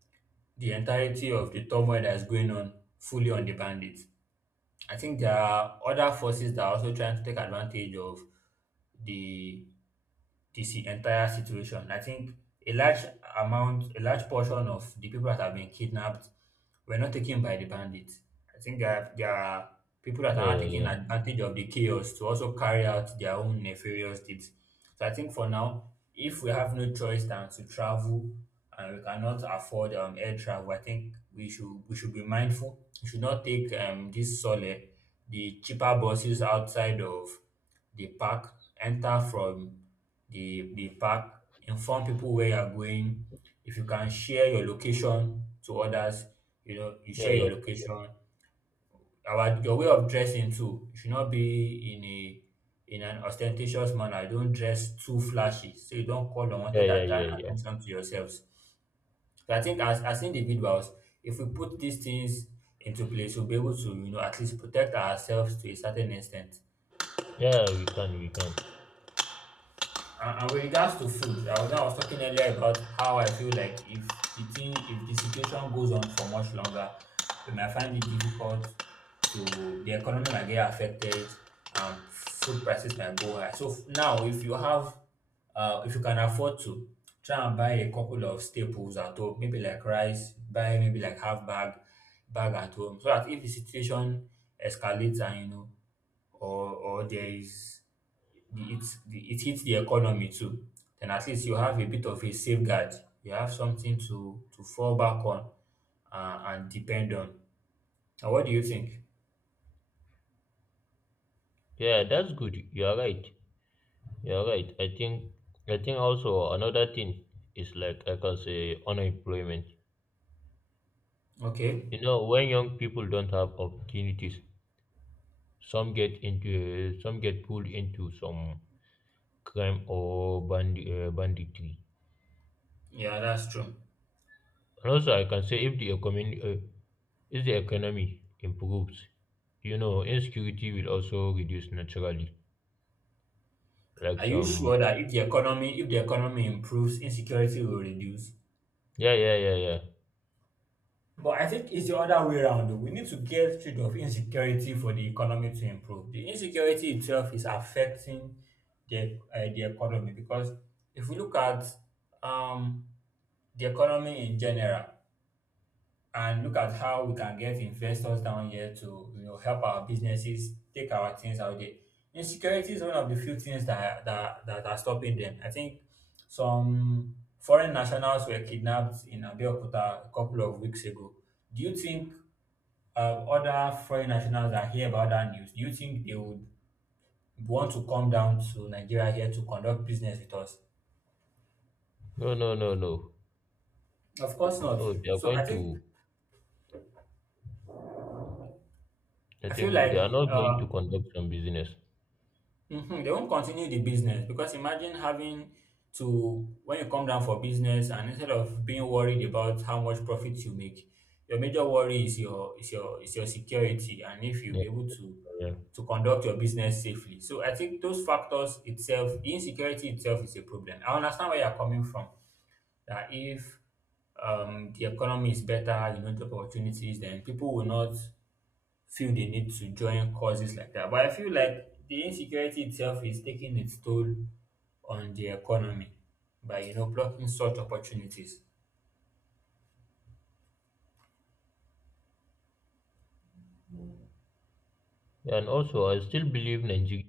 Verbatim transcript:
the entirety of the turmoil that is going on fully on the bandits. I think there are other forces that are also trying to take advantage of the this entire situation. I think a large amount, a large portion of the people that have been kidnapped were not taken by the bandits. I think that there are people that are not taking Mm, advantage of the chaos to also carry out their own nefarious deeds. So I think for now, if we have no choice than to travel and we cannot afford um, air travel, I think we should we should be mindful. We should not take um this sole, the cheaper buses outside of the park, enter from the the park, inform people where you're going. If you can share your location to others, you know, you share your mm, location. Our your way of dressing too, you should not be in a in an ostentatious manner. Don't dress too flashy, so you don't call yeah, unwanted yeah, yeah, atten- yeah. attention to yourselves. So I think as as individuals, if we put these things into place, we'll be able to, you know, at least protect ourselves to a certain extent. Yeah, we can, we can. And, and with regards to food, I was, I was talking earlier about how I feel like if the thing, if the situation goes on for much longer, we might find it difficult to, the economy might get affected, and food prices might go high. So f- now, if you have, uh, if you can afford to, try and buy a couple of staples at home, maybe like rice, buy maybe like half bag, bag at home, so that if the situation escalates and you know, or or there is the it the it hits the economy too, then at least you have a bit of a safeguard. You have something to to fall back on uh, and depend on. Now, what do you think? Yeah, that's good. You're right. You're right. I think I think also another thing is like I can say unemployment. Okay. You know, when young people don't have opportunities, some get into some get pulled into some crime or band, uh, banditry. Yeah, that's true. And also, I can say if the economy uh, if the economy improves, you know, insecurity will also reduce naturally. Like Are you some, sure that if the economy if the economy improves, insecurity will reduce? yeah, yeah, yeah, yeah, But I think it's the other way around. Though. We need to get rid of insecurity for the economy to improve. The insecurity itself is affecting the uh, the economy because if we look at um the economy in general and look at how we can get investors down here to you know help our businesses take our things out there. Insecurity is one of the few things that that that are stopping them. I think some foreign nationals were kidnapped in Abeokuta a couple of weeks ago. Do you think um, other foreign nationals that hear about that news? Do you think they would want to come down to Nigeria here to conduct business with us? no, no, no, no, Of course not. no. They are So I going think to. I I feel think they are like not going to uh, conduct some business. mhm, they won't continue the business because imagine having to when you come down for business and instead of being worried about how much profit you make, your major worry is your is your is your security and if you'll Yeah, be able to yeah, to conduct your business safely. So I think those factors itself, the insecurity itself is a problem. I understand where you're coming from. That if um the economy is better, you know, job opportunities, then people will not feel they need to join causes like that. But I feel like the insecurity itself is taking its toll on the economy by you know blocking such opportunities. yeah. And also, I still believe Nigeria.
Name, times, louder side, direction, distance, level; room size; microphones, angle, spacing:
voice 1, 0.6-2.7 3.0-4.1 4.9-8.3 9.0-9.7 10.5-12.3 12.7-16.3 16.9-18.2 18.5-19.7 20.0-24.5 25.0-25.8 26.2-28.4 28.7-32.7 33.0-34.9 35.3-37.4 37.9-38.5 38.8-39.9 40.3-41.4 41.7-43.2 43.7-46.3 46.7-48.1 48.9-52.4 52.9-58.4 59.5-60.9 61.2-62.4 62.8-66.6 70.2-77.2 77.5-78.7 79.3-81.4 81.7-85.0 85.5-86.9 87.2-94.2 94.6-95.7 96.4-97.8 98.5-100.7 101.0-105.5 106.1-107.4 108.2-109.0 121.4-121.9 132.9-133.8 144.2-148.3 151.2-158.3 158.9-160.6 161.0-161.8 162.2-162.8 163.5-164.9 166.1-171.7 172.1-175.8 176.3-177.1 177.4-181.1 181.5-182.2 183.0-186.5 187.4-190.5 194.2-194.9 195.2-195.7 196.7-196.9 197.7-198.6 199.5-200.7 202.7-205.5 205.9-210.9 211.3-215.3 215.7-222.1 222.9-223.6 224.2-228.1 228.9-234.3 234.8-235.9 236.4-238.4 243.3-244.1, right 4 dB, 75° right, 1.0 m, -31 dB
voice 2, 20.3-20.9 47.1-47.5 56.7-57.5 67.4-68.6 111.8-113.3 114.1-115.3 115.7-117.2 117.6-119.6 121.9-124.4 125.6-128.6 129.5-131.8 134.8-136.7 137.3-139.1 139.6-142.3 144.0-144.7 149.0-149.9 192.2-193.1 194.8-195.8 198.2-198.4 199.4-201.7 214.5-214.6 215.3-215.6 245.2-247.0, left 2 dB, 30° left, 1.0 m, -30 dB
sound 1, 66.9-80.8 81.0-83.6 83.9-84.4, right 2 dB, 20° right, 1.2 m, -39 dB
29.0 x 19.5 x 2.2 m
cardioid pair, 50°, 4 cm